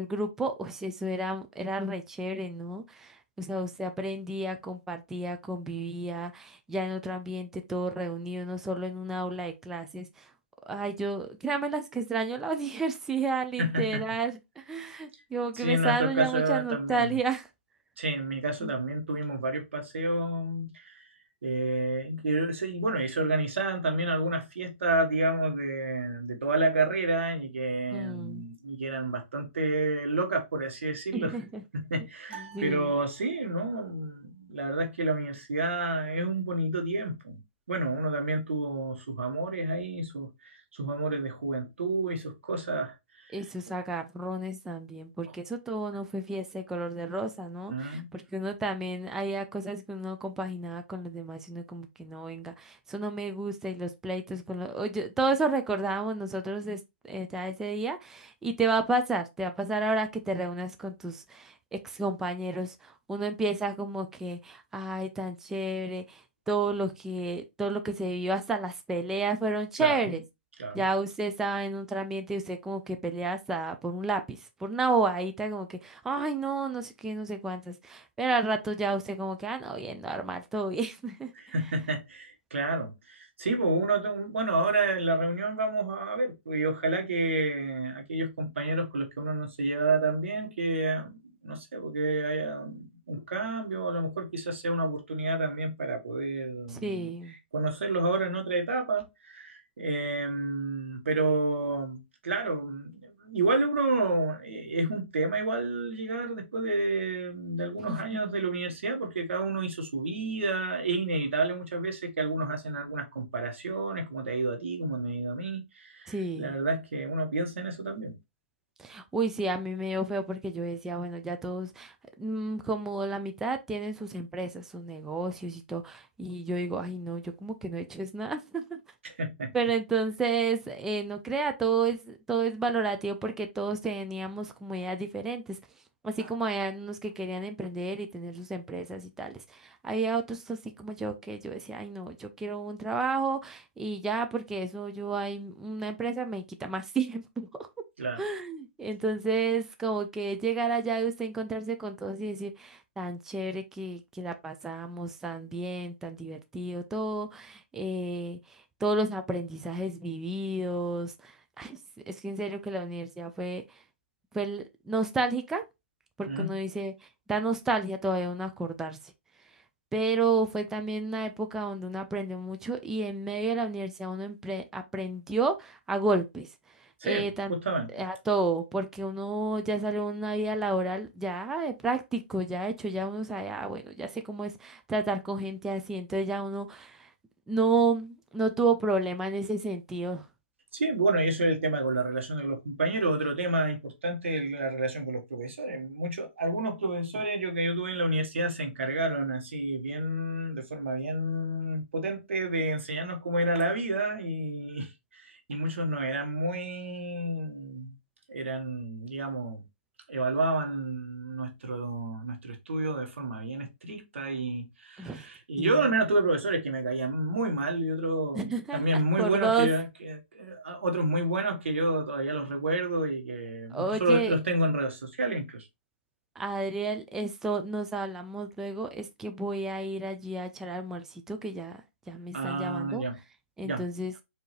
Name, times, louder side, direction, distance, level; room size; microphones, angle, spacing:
voice 1, 0.0-10.3 10.7-17.5 18.6-18.7 27.9-28.4 31.1-31.6 32.3-32.9 43.3-56.8 57.1-70.2 70.7-81.3 96.7-97.3 107.9-108.2 116.1-116.6 118.8-128.8 129.5-135.6 136.0-147.7 148.2-161.8 162.1-163.8 164.3-165.6 166.2-169.1 169.9-177.5 177.9-187.1 187.5-190.3 215.0-215.3 215.6-215.9 218.3-218.8 219.2-219.7 223.7-224.4 226.4-231.8 232.1-233.0 233.6-234.1, right 3 dB, 5° right, 0.4 m, -31 dB
voice 2, 13.6-14.0 15.5-17.1 18.0-21.0 21.4-31.3 31.7-37.4 37.7-42.9 43.2-43.4 47.7-48.1 69.8-70.2 70.6-70.8 81.3-91.2 91.4-97.1 97.5-118.2 129.0-129.5 136.2-136.3 148.0-148.2 166.3-166.5 177.0-177.9 190.7-207.9 208.3-209.6 210.1-225.6 232.3-233.2 233.6-233.8, right 2 dB, 85° right, 1.4 m, -29 dB
sound 1, 32.3-33.8, right 7 dB, 60° right, 1.2 m, -48 dB
4.4 x 2.7 x 3.2 m
hypercardioid pair, 150°, 6 cm